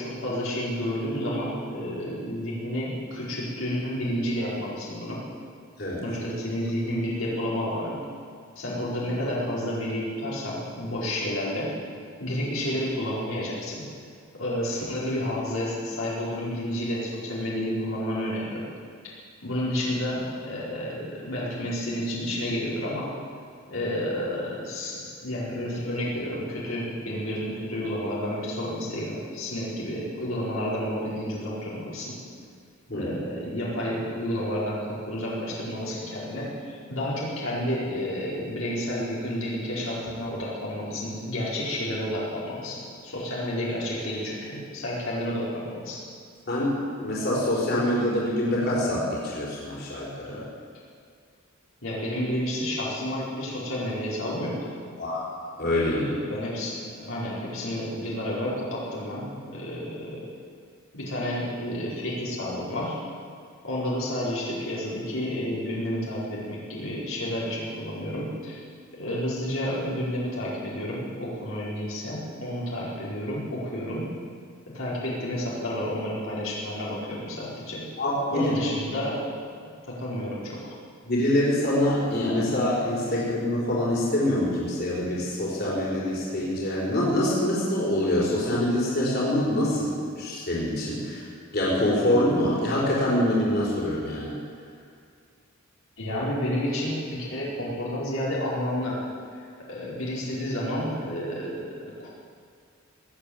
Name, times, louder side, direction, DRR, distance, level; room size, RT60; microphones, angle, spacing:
voice 1, 0.0-5.3 6.0-8.0 8.6-11.7 12.2-13.8 14.3-18.7 19.4-23.2 23.7-32.2 32.9-46.0 51.8-54.7 55.8-56.7 57.0-60.3 60.9-63.0 63.6-68.6 68.9-74.1 74.7-77.9 78.3-79.3 79.9-80.7 96.0-99.1 99.3-102.1, equal, 80° left, -6 dB, 4.7 m, -30 dB
voice 2, 46.5-50.4 55.0-55.3 55.6-56.0 78.0-78.6 81.0-91.3 91.5-94.4, left 1 dB, 50° left, -6 dB, 4.4 m, -25 dB
19.5 x 8.3 x 8.6 m, 2.2 s
head